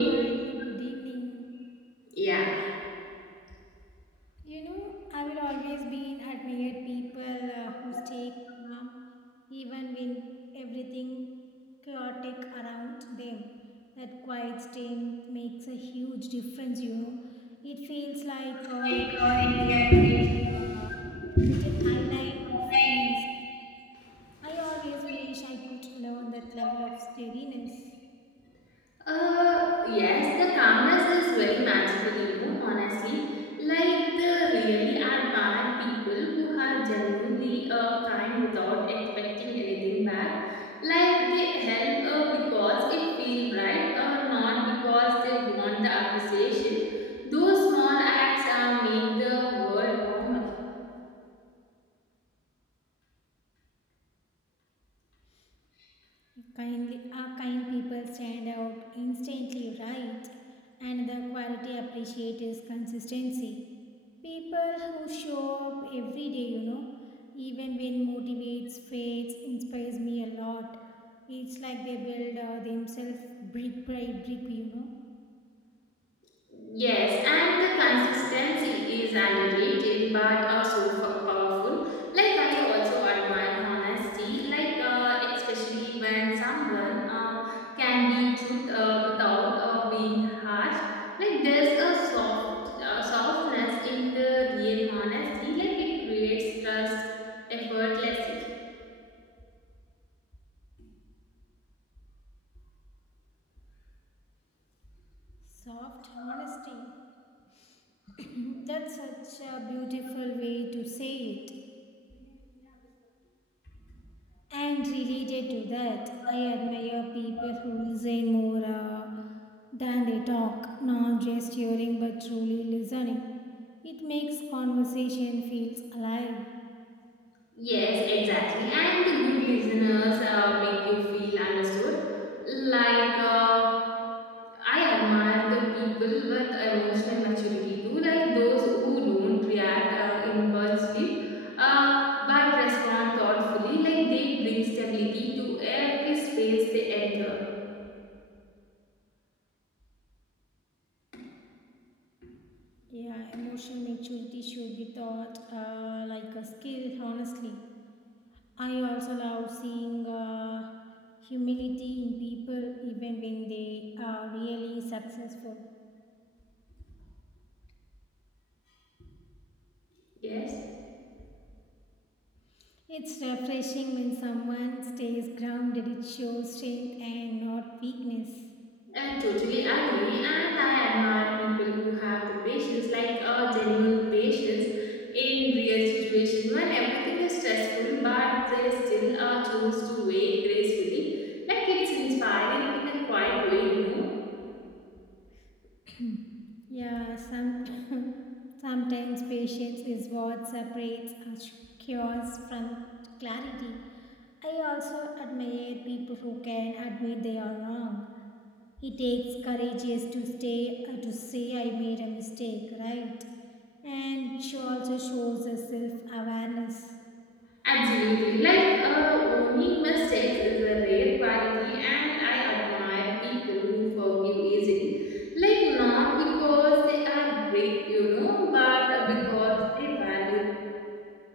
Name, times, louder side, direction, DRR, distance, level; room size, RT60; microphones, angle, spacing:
voice 1, 0.0-1.4 4.4-8.9 9.5-10.3 10.5-11.3 11.9-13.5 14.0-17.2 17.6-19.8 20.5-20.9 21.4-23.2 24.4-27.7 56.6-60.2 60.8-63.6 64.2-66.8 67.3-68.6 68.9-70.7 71.3-74.9 105.7-106.9 108.2-111.4 112.2-112.7 114.5-119.3 119.7-120.5 120.8-123.2 123.8-126.5 152.9-157.6 158.6-160.7 161.2-165.6 172.9-178.3 195.9-196.2 196.7-198.1 198.6-201.5 201.9-202.8 203.2-203.8 204.4-208.1 208.8-213.1 213.8-216.8 229.1-229.3, equal, 35° left, 3 dB, 2.2 m, -34 dB
voice 2, 2.2-2.7 7.7-8.0 18.8-22.0 22.5-22.9 26.6-26.7 29.1-33.2 33.6-50.4 76.5-90.8 91.2-96.9 97.5-98.4 106.1-106.4 110.2-110.3 116.2-116.3 117.4-117.5 127.6-132.0 132.4-133.7 134.5-147.4 170.2-170.5 178.9-191.0 191.5-194.1 214.4-214.6 215.7-215.8 217.6-230.4, left 1 dB, 65° left, -4 dB, 4.7 m, -26 dB
23.5 x 18.0 x 7.8 m, 2.3 s
head